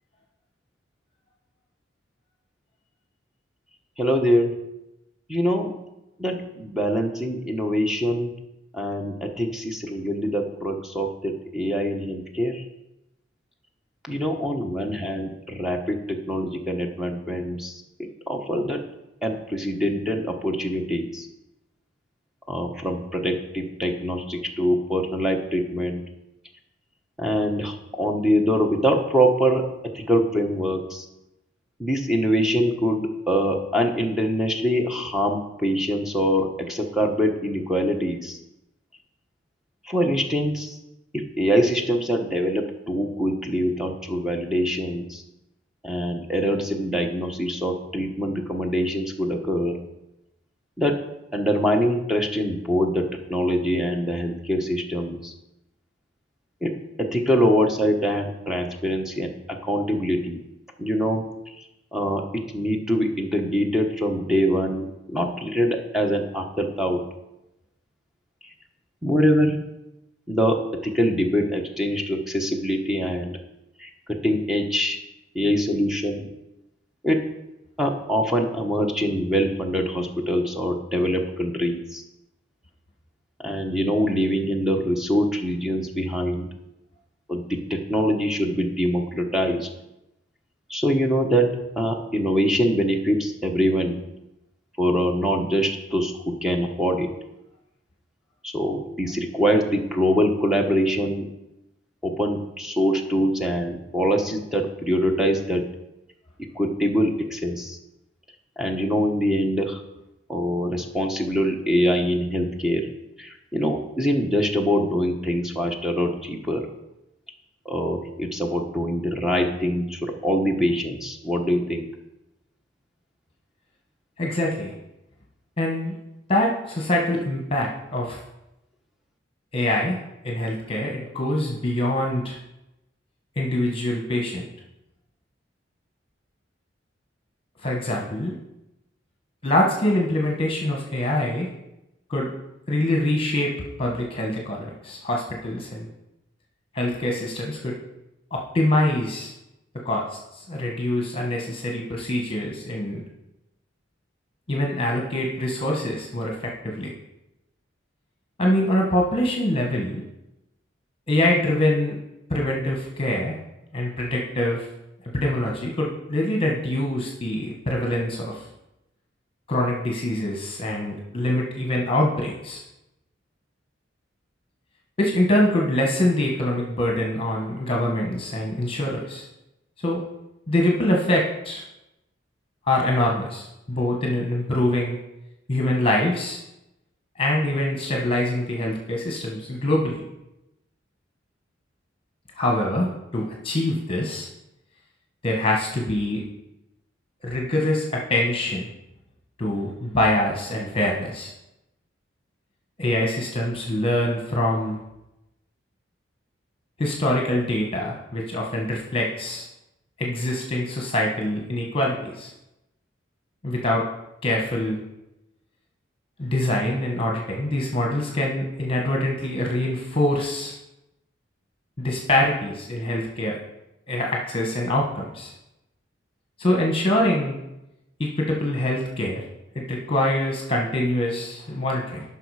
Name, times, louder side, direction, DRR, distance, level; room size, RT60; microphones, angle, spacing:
voice 1, 4.0-4.6 5.3-5.8 6.2-8.3 8.7-12.6 14.1-17.8 18.3-18.8 19.2-21.3 22.5-26.0 27.2-29.7 29.9-31.0 31.8-38.4 39.8-40.8 41.1-45.2 45.8-49.8 50.8-51.0 51.3-55.3 56.6-59.3 59.6-60.4 60.8-61.3 61.6-67.0 69.0-69.6 70.3-73.4 73.8-73.9 74.2-75.0 75.3-76.3 77.0-77.2 77.8-82.0 83.4-86.5 87.3-89.7 90.7-94.0 94.8-97.1 98.4-101.3 102.0-105.7 106.5-107.8 108.6-109.8 110.3-112.9 113.2-116.7 117.6-121.9, equal, 5° right, 2 dB, 1.1 m, -24 dB
voice 2, 124.2-124.7 125.6-125.9 126.3-128.2 129.5-130.0 130.2-132.4 133.3-134.5 137.6-138.3 139.4-141.5 142.1-142.3 142.7-143.5 143.8-145.9 146.7-147.8 148.3-149.3 149.8-153.0 154.5-156.9 158.4-160.0 161.1-162.0 162.3-163.4 163.7-164.7 165.1-168.5 169.5-172.6 175.0-179.3 179.8-180.0 180.5-181.6 182.7-185.0 185.5-186.4 187.2-190.0 192.4-194.3 195.2-196.2 197.2-198.7 199.4-201.3 202.8-204.8 206.8-209.5 210.0-212.3 213.4-213.9 214.2-214.8 216.2-220.6 221.8-223.4 223.9-225.3 226.4-227.4 228.0-229.2 229.5-232.0, left 1 dB, 30° left, 0 dB, 1.3 m, -24 dB
12.5 x 5.8 x 4.8 m, 0.91 s
head